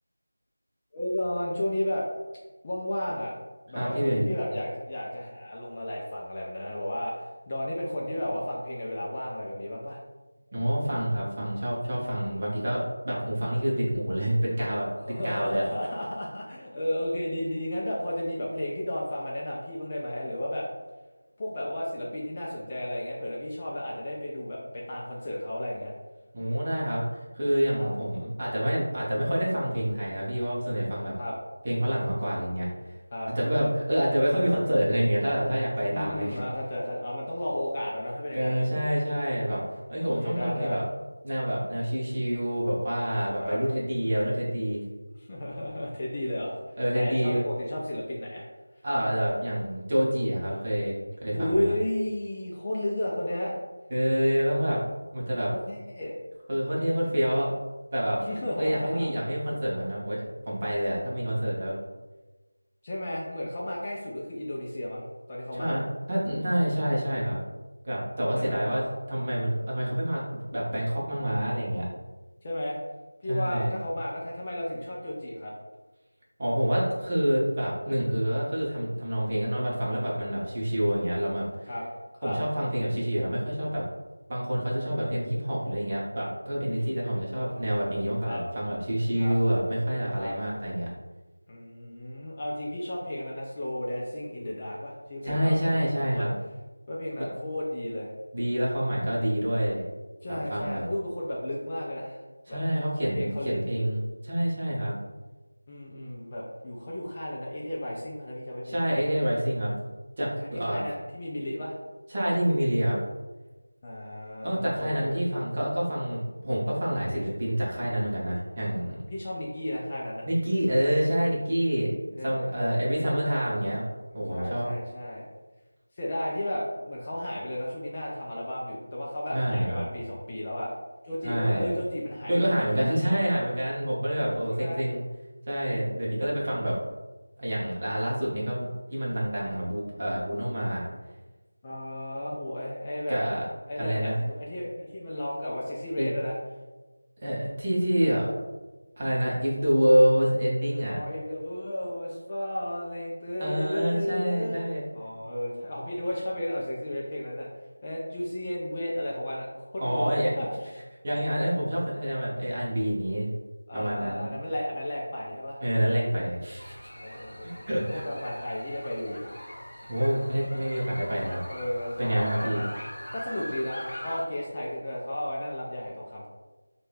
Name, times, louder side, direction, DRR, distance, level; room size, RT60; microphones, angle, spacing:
voice 1, 0.9-2.0 2.6-3.3 3.7-10.0 12.3-12.4 15.0-20.7 21.4-25.9 27.8-27.9 31.2-31.3 33.1-33.3 35.9-38.6 40.0-40.8 43.4-43.6 45.3-46.5 46.9-48.4 51.3-53.6 55.5-56.1 58.2-59.1 62.8-65.8 68.3-68.6 72.4-72.8 73.2-75.5 81.7-81.8 82.1-82.4 87.0-87.6 88.3-88.4 89.2-89.4 90.1-90.4 91.5-96.3 96.9-98.1 100.2-102.2 102.5-102.6 103.1-103.6 105.7-108.8 110.4-111.7 113.8-115.2 117.1-117.2 118.1-118.3 119.1-120.3 122.1-123.2 124.3-125.3 126.0-130.7 131.0-133.2 134.5-134.8 141.6-143.2 143.7-146.4 150.9-154.6 154.9-157.5 157.8-160.1 160.4-160.9 163.7-165.6 166.9-169.3 171.5-172.7 173.1-176.3, left 1 dB, 20° left, -5 dB, 0.3 m, -33 dB
voice 2, 3.7-4.3 10.5-14.9 15.2-15.6 26.3-31.2 31.6-32.7 33.4-36.4 38.3-39.6 39.9-40.8 41.2-44.8 46.8-47.4 48.8-51.7 53.9-54.8 55.1-55.5 56.5-57.5 57.9-58.2 58.6-61.8 65.5-65.8 66.1-67.4 67.8-68.8 69.1-70.3 70.5-71.9 73.2-73.7 76.4-81.7 82.2-83.8 84.3-90.9 95.2-96.3 98.3-99.8 100.3-100.8 102.5-104.9 108.6-109.7 110.2-110.8 112.1-113.0 114.4-119.0 120.3-121.9 122.2-123.9 124.1-124.7 129.3-129.8 131.2-131.7 132.3-135.0 135.5-136.8 137.4-140.9 143.1-143.4 143.8-144.2 146.0-146.1 147.2-148.3 149.0-151.0 153.4-154.8 159.8-160.3 161.0-163.3 163.7-164.3 165.6-167.1 167.4-168.0 169.9-171.4 172.0-172.6, equal, 25° right, -6 dB, 0.7 m, -27 dB
sound 1, 166.6-174.3, equal, 65° left, 0.6 m, -41 dB
3.1 x 2.2 x 3.2 m, 1.2 s
figure-of-eight pair, 170°, 0 cm